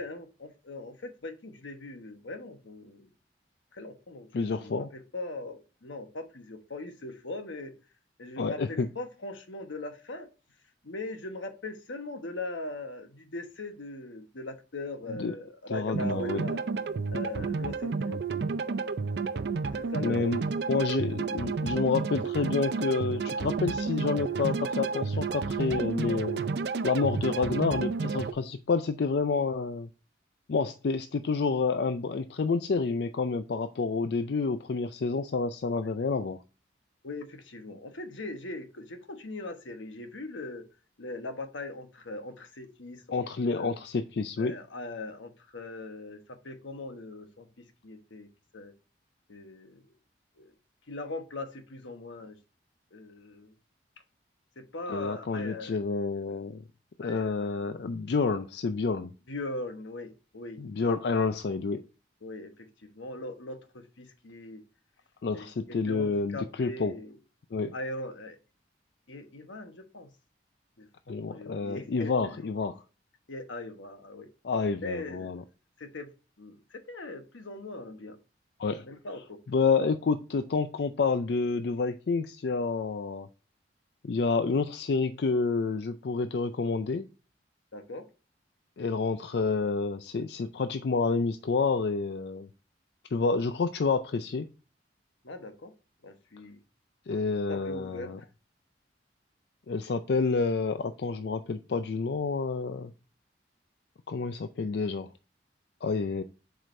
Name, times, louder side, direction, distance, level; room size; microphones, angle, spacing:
voice 1, 0.0-3.1 3.7-7.7 8.2-10.3 10.8-16.6 17.1-18.2 19.7-20.3 35.8-35.9 37.0-40.7 41.0-43.8 44.4-48.3 48.5-48.7 49.3-49.8 50.4-50.5 50.9-52.4 52.9-53.5 54.6-55.8 57.0-57.9 59.3-60.6 62.2-64.6 65.3-67.2 67.7-68.4 69.1-70.1 70.8-72.4 73.3-74.3 74.8-75.4 75.8-76.1 76.4-78.2 78.8-79.4 87.7-88.1 95.2-95.7 96.0-96.6 97.5-98.3, left 2 dB, 90° left, 1.1 m, -40 dB
voice 2, 4.3-4.9 8.4-8.9 15.1-15.4 15.7-16.4 20.0-20.4 20.7-26.4 26.8-29.9 30.5-36.4 43.1-44.6 54.9-56.6 57.0-59.1 60.6-61.9 65.2-66.9 67.5-67.7 71.1-72.8 74.4-75.4 78.6-78.8 79.5-83.3 84.0-87.1 88.8-92.5 93.1-94.5 97.1-98.2 99.7-102.9 104.1-105.1 105.8-106.2, left 4 dB, 60° left, 0.4 m, -29 dB
sound 1, 15.9-28.3, right 4 dB, 60° right, 0.4 m, -31 dB
7.5 x 4.9 x 2.6 m
head